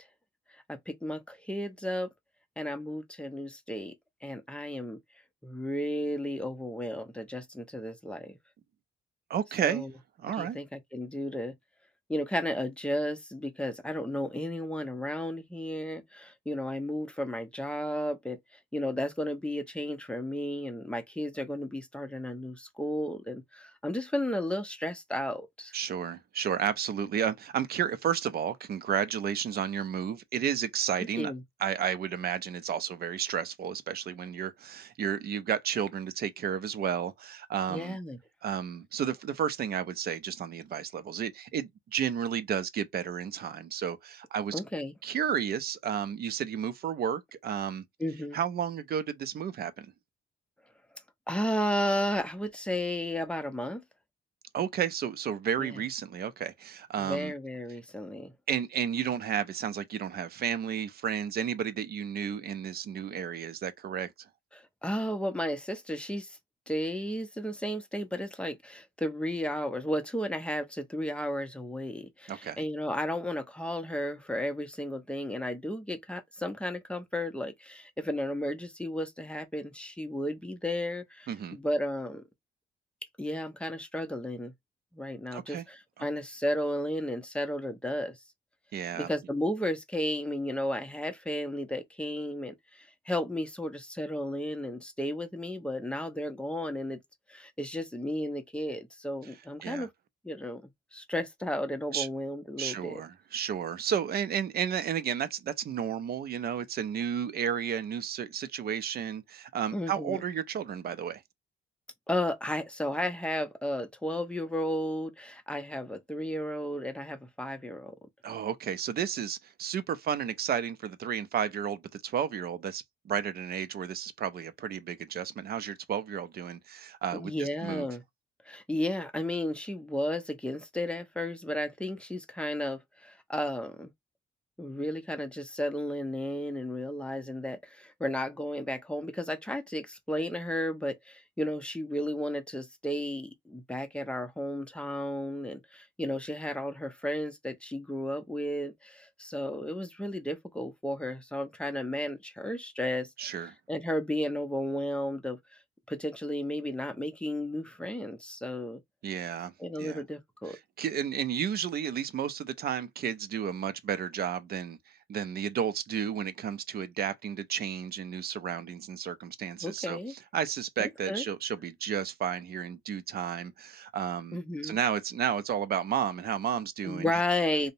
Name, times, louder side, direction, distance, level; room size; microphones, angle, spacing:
voice 1, 0.5-2.1 2.6-3.9 4.2-5.0 5.4-8.3 9.6-9.9 10.4-11.5 12.1-18.4 18.7-25.7 31.0-31.4 37.7-38.2 44.5-44.9 48.0-48.4 51.3-53.8 55.6-55.7 57.0-58.3 64.5-66.4 66.7-82.2 83.2-84.5 84.9-88.2 89.0-97.0 97.3-99.9 100.2-103.0 109.7-110.2 112.1-117.9 127.1-128.0 128.5-133.9 134.6-155.4 155.9-158.8 159.6-160.6 169.6-170.1 170.8-171.2 174.3-174.8 176.8-177.7, left 1 dB, 5° left, 0.6 m, -33 dB
voice 2, 9.3-9.8 10.2-10.6 25.7-31.3 31.6-38.0 38.4-44.6 45.0-47.8 48.3-49.9 54.5-57.3 58.5-64.3 72.3-72.6 81.3-81.6 85.3-85.6 86.0-86.1 88.7-89.1 99.6-99.9 101.9-102.1 102.6-111.2 118.2-127.9 153.2-153.5 159.0-159.5 159.8-160.0 160.5-177.1, right 8 dB, 50° right, 0.4 m, -32 dB
2.6 x 2.0 x 2.6 m
cardioid pair, 90°, 20 cm